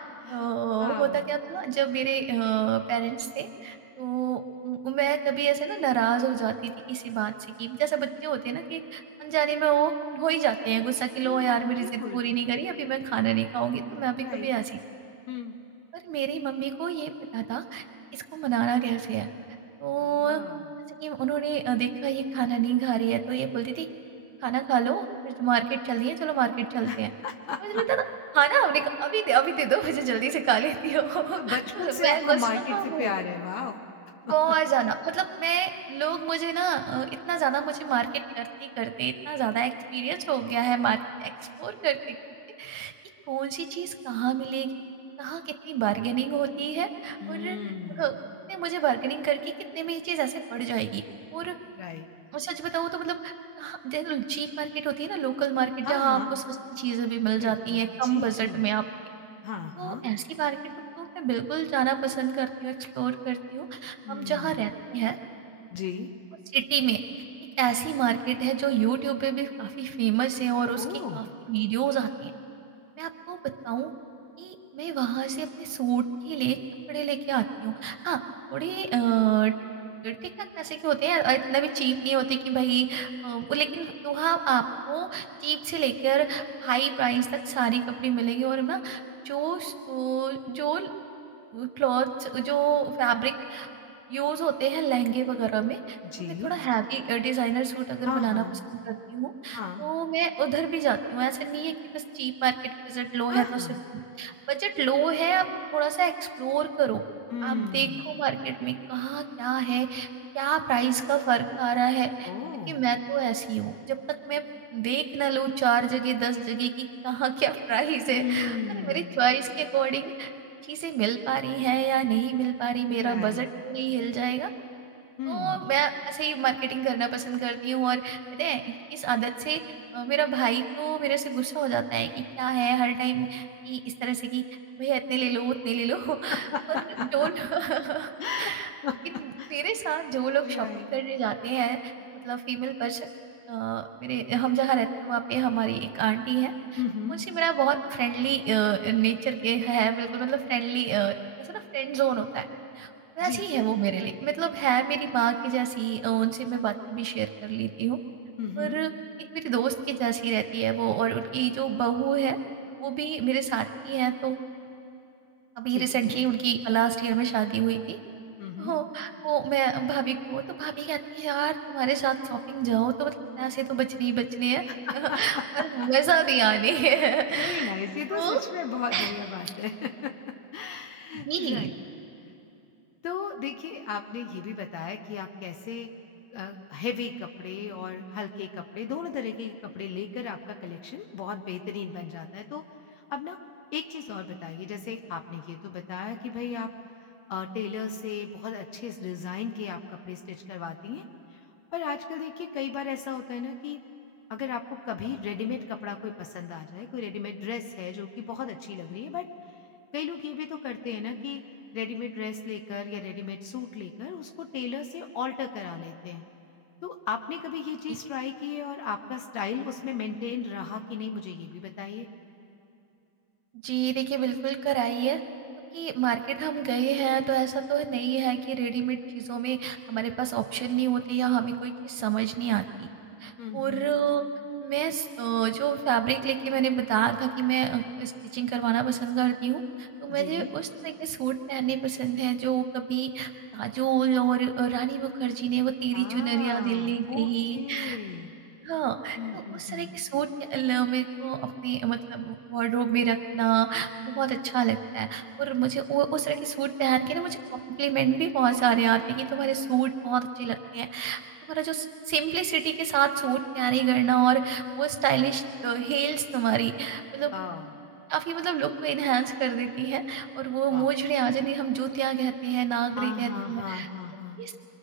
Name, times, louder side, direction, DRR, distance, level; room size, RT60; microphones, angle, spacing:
voice 1, 0.3-14.8 15.9-17.8 18.1-19.3 19.8-20.4 21.0-23.9 24.4-27.1 27.6-28.0 28.3-32.4 32.7-33.1 34.2-41.3 41.6-42.2 42.6-42.9 43.3-44.7 45.2-47.6 48.0-48.2 48.5-51.0 51.3-51.6 52.3-58.9 59.8-65.2 66.5-67.0 67.6-70.9 71.1-72.3 73.0-73.9 74.4-76.6 76.9-78.2 78.5-79.6 80.0-90.9 91.5-93.7 94.1-98.5 98.9-103.7 104.2-107.0 107.4-110.1 110.4-112.3 112.7-114.4 114.7-120.3 120.6-124.5 125.3-129.6 129.9-134.5 134.8-136.5 137.1-138.1 138.4-138.7 139.5-141.9 142.2-143.1 143.5-146.8 147.1-152.5 152.8-152.9 153.2-158.0 158.6-158.9 159.2-162.4 162.8-164.4 165.6-168.0 168.6-174.6 174.9-177.7 178.1-178.4 178.9-179.1 181.1-181.7 217.9-218.0 223.6-225.2 225.7-232.9 233.2-234.2 234.6-248.0 248.6-261.2 261.5-267.3 268.1-273.9 274.4-274.6, right 10 dB, 75° right, 7 dB, 1.9 m, -27 dB
voice 2, 0.8-1.2 11.2-12.2 14.2-14.5 15.3-15.6 20.0-20.7 26.8-27.8 31.4-33.8 34.5-34.6 47.2-48.1 51.8-52.1 55.8-56.3 57.4-58.6 59.4-60.0 64.0-64.6 65.7-66.1 70.8-71.2 96.0-96.5 98.0-98.5 99.5-99.9 103.3-103.8 107.3-108.0 112.2-112.8 118.1-119.2 122.9-123.5 125.2-125.6 136.3-137.3 138.2-138.5 138.8-139.0 139.4-139.6 140.4-140.9 146.8-147.2 153.2-153.5 158.4-158.8 165.7-166.2 168.4-168.8 174.7-175.9 176.8-180.1 180.5-181.7 182.2-182.3 183.0-185.9 186.3-192.6 192.9-193.4 193.7-196.7 197.3-201.0 201.3-201.4 201.7-203.8 204.3-209.3 209.9-211.4 211.7-216.2 216.8-222.1 233.4-233.9 240.1-240.5 245.9-248.3 249.1-249.9 267.3-267.8 270.7-270.9 273.0-274.4, left 7 dB, 75° left, 7 dB, 1.6 m, -35 dB
25.5 x 23.5 x 6.4 m, 2.8 s
omnidirectional pair, 3.9 m